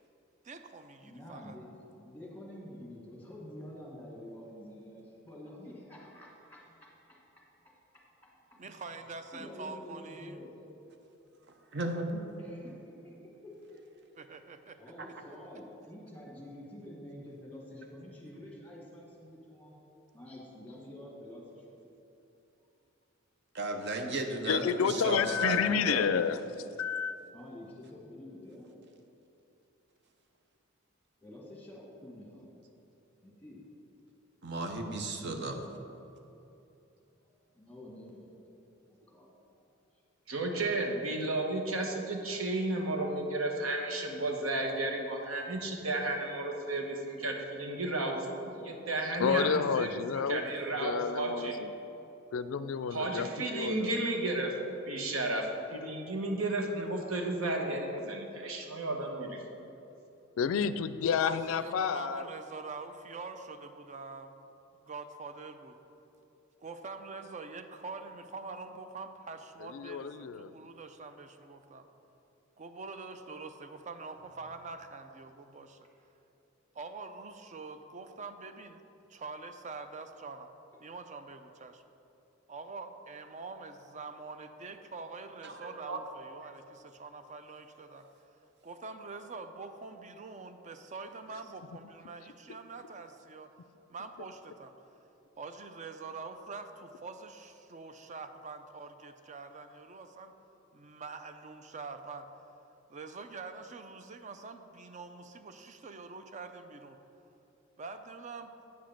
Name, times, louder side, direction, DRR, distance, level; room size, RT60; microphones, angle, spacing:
voice 1, 0.4-1.6 8.6-10.4 14.2-14.8 61.2-64.3 64.8-65.8 66.6-71.9 72.6-75.9 76.7-78.8 79.1-80.5 80.8-81.8 82.5-88.0 88.6-93.5 93.9-94.7 95.4-100.3 100.7-102.3 102.9-107.0 107.8-108.5, right 4 dB, 35° right, 8 dB, 0.5 m, -45 dB
voice 2, 1.0-7.4 7.9-8.3 8.6-8.7 9.3-10.5 12.4-13.1 13.4-13.8 14.8-19.8 20.1-21.8 27.3-28.7 31.2-32.5 33.2-33.6 37.3-39.4, left 1 dB, 5° left, -3 dB, 1.7 m, -48 dB
voice 3, 11.7-12.2 23.5-26.1 34.4-35.7 85.4-86.0, right 2 dB, 55° right, 4 dB, 0.8 m, -34 dB
voice 4, 24.5-26.4 26.8-27.2 49.2-50.4 50.8-51.7 52.3-54.0 60.4-62.2 69.6-70.5, left 6 dB, 75° left, 13 dB, 0.4 m, -30 dB
voice 5, 40.3-50.0 50.3-51.5 52.9-54.5 54.9-59.4, right 2 dB, 85° right, 2 dB, 1.1 m, -33 dB
8.3 x 5.1 x 5.8 m, 2.9 s
head